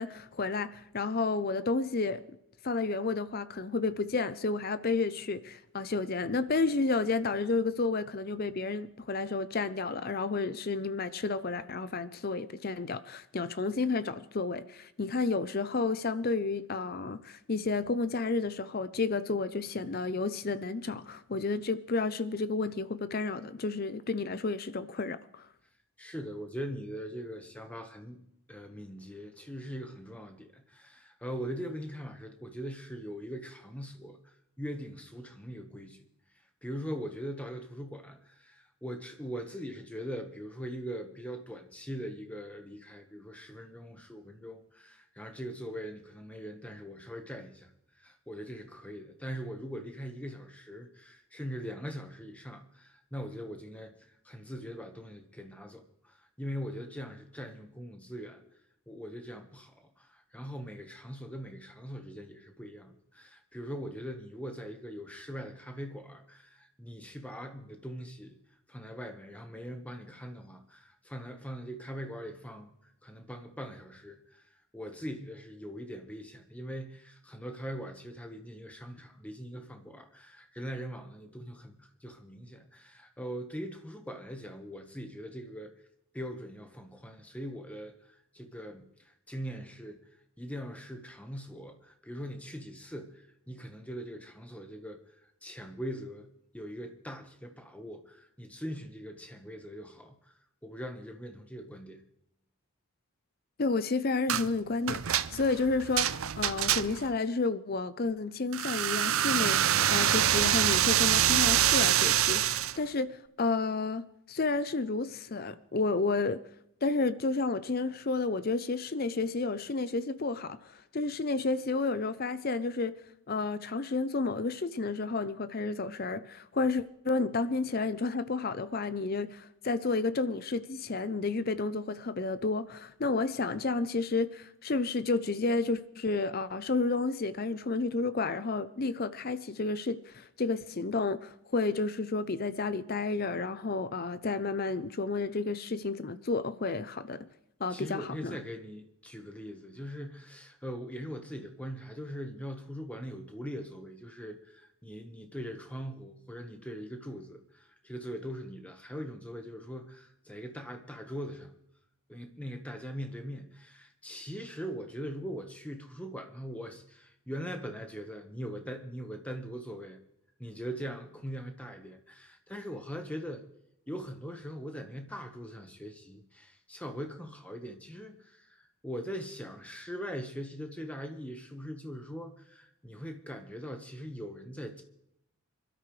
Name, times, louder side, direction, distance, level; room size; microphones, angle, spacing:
voice 1, 0.0-2.2 2.6-25.5 103.6-106.1 106.4-116.4 116.8-122.9 123.3-147.2 147.6-148.4, left 3 dB, 45° left, 0.6 m, -31 dB
voice 2, 26.0-28.2 28.5-36.1 36.6-58.4 58.9-68.4 68.7-85.7 86.1-90.1 90.4-96.3 96.5-100.3 100.6-102.0 147.7-161.5 162.1-170.0 170.4-173.4 173.9-184.8, equal, 5° left, 1.4 m, -41 dB
sound 1, 104.3-104.5 104.9-107.1 108.5-112.8, right 11 dB, 70° right, 0.6 m, -26 dB
26.0 x 12.5 x 3.3 m
head